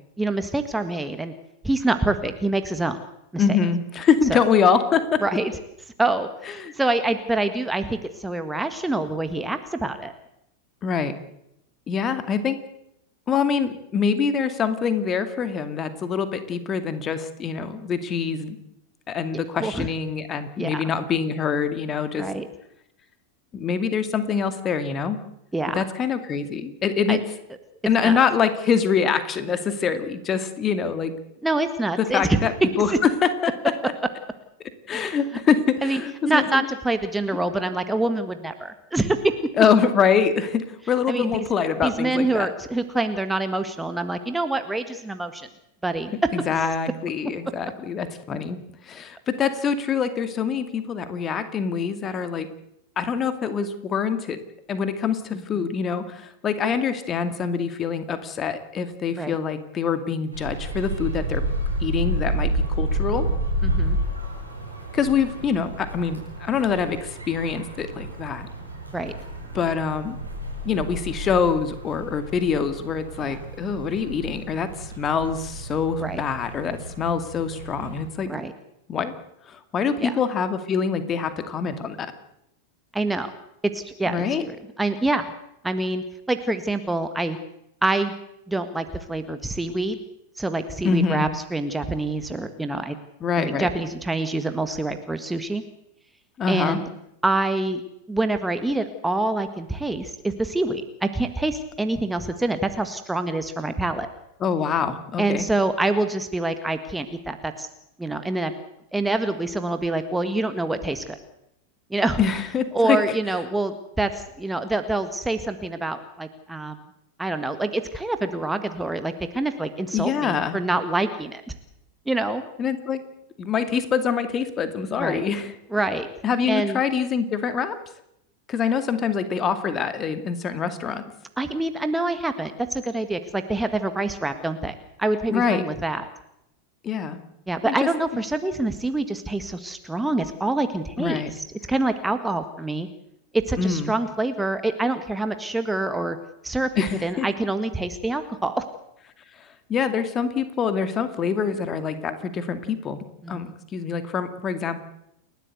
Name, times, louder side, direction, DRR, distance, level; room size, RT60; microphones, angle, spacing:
voice 1, 0.2-1.3 1.6-3.0 3.3-3.4 4.3-4.4 5.2-5.5 6.0-10.1 19.6-19.9 20.6-20.8 22.2-22.5 25.5-25.9 27.1-27.2 28.0-28.2 31.4-32.4 32.9-33.0 34.9-35.1 35.8-36.0 36.2-39.5 41.1-41.3 41.8-45.5 45.8-46.3 55.3-55.4 59.2-59.3 63.6-64.0 68.9-69.1 73.2-73.4 76.0-76.2 78.2-78.5 80.0-80.1 82.9-83.3 83.7-85.2 85.6-87.4 87.8-88.1 88.5-90.0 90.3-93.0 93.4-95.6 96.5-96.8 97.2-97.8 98.1-104.1 105.2-107.7 108.0-108.5 108.9-111.1 111.9-112.2 112.7-116.8 117.2-121.4 122.0-122.4 125.0-125.2 125.7-126.1 126.5-126.8 131.4-136.1 137.5-142.9 143.3-146.2 146.4-146.7 147.0-148.6 153.2-153.5, right 2 dB, 5° right, 8 dB, 1.7 m, -26 dB
voice 2, 3.4-5.2 6.6-6.7 10.8-11.1 11.9-12.6 13.3-18.6 19.1-22.3 23.5-25.2 25.7-27.2 27.9-31.1 32.0-32.5 32.8-33.9 34.9-36.7 39.6-42.5 46.3-48.6 48.8-52.5 53.0-54.4 54.7-61.4 61.8-63.3 64.9-68.5 69.5-70.2 70.6-78.3 78.9-79.1 79.5-82.1 84.1-84.5 90.8-91.3 93.2-93.7 96.4-96.8 104.4-105.4 112.2-113.0 119.9-120.6 122.6-123.0 123.4-125.5 126.2-127.8 128.5-131.0 135.3-135.6 136.8-137.2 137.6-137.7 141.0-141.3 143.6-143.9 146.8-147.3 149.7-154.8, left 6 dB, 25° left, 10 dB, 2.3 m, -24 dB
sound 1, 60.3-78.0, right 1 dB, 80° right, 7.6 m, -30 dB
29.5 x 13.0 x 8.1 m, 0.80 s
figure-of-eight pair, 90°, 0 cm